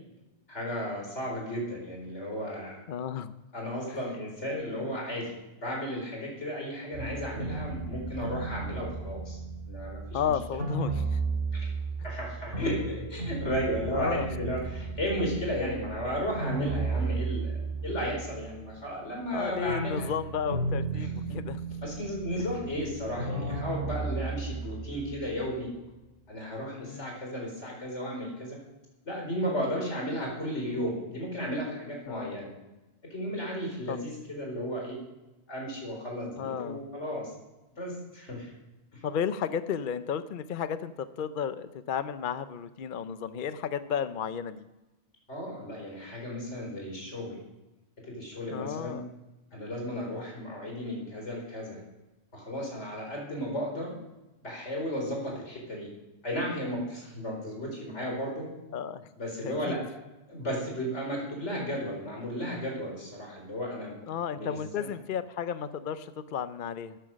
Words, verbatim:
حاجة صعبة جدًا يعني، اللي هو آه. أنا أصلًا إنسان اللي هو عادي، باعمل الحاجات كده أي حاجة أنا عايز أعملها ممكن أروح أعملها وخلاص، ما ما فيش آه، مشكلة. فوضوي. أيوه، اللي هو آه، عادي، اللي هو فهمتك. إيه المشكلة يعني؟ ما أنا باروح أعملها يا عم، إيه ال إيه اللي هيحصل يعني؟ ما خ آه، لمّا ليه باعملها النظام بقى والترتيب وكده. بس نظ نظام إيه الصراحة يعني، هاقعد بقى اللي أمشي بروتين كده يومي، أنا هاروح من الساعة كذا للساعة كذا وأعمل كذا، لأ دي ما باقدرش أعملها كل اليوم، دي ممكن أعملها في حاجات معيّنة، آه. لكن اليوم العادي في طب اللذيذ كده اللي هو إيه، أمشي وأخلّص دنيتي آه. وخلاص، بس. طب إيه الحاجات اللي أنت قُلت إن في حاجات أنت بتقدر تتعامل معاها بروتين أو نظام، هي إيه الحاجات بقى المعيّنة دي؟ آه، لأ يعني حاجة مثلًا زي الشغل، حتّة الشغل مثلًا آه. أنا لازمًا أروح مواعيدي من كذا لكذا، فخلاص أنا على قد ما باقدر باحاول أضبّط الحتّة دي، أي نعم هي ما بتض ما بتضبطش معايا برضه، آه، بس اللي هو لأ، أكيد. بس بيبقى مكتوب لها جدول، معمول لها جدول الصراحة، اللي هو أنا آه، أنت ملتزم الإنسان فيها بحاجة ما تقدرش تطلع من عليها.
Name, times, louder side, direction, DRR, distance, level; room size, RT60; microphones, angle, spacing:
voice 1, 0.5-2.8 3.5-5.3 5.6-9.4 9.7-10.6 11.5-11.6 12.0-17.5 17.8-20.1 20.9-21.4 21.8-25.7 26.3-28.6 29.0-32.5 33.1-35.0 35.5-37.3 37.8-38.5 38.9-39.0 45.3-47.4 48.0-49.0 49.5-51.8 52.3-53.9 54.4-55.9 56.2-58.5 59.2-59.8 60.3-63.9 64.3-65.0, equal, 80° left, -1 dB, 4.5 m, -34 dB
voice 2, 2.9-3.3 3.9-4.0 10.1-11.2 13.9-14.3 19.3-21.6 22.4-22.5 26.8-27.2 32.1-32.4 33.9-34.1 36.4-36.8 39.0-44.7 48.5-49.1 58.7-59.1 59.4-59.8 64.1-67.0, left 8 dB, 55° left, 12 dB, 0.7 m, -33 dB
sound 1, 6.9-18.9 19.3-25.7, right 3 dB, 80° right, 3.1 m, -34 dB
13.5 x 10.5 x 6.3 m, 1.0 s
omnidirectional pair, 1.2 m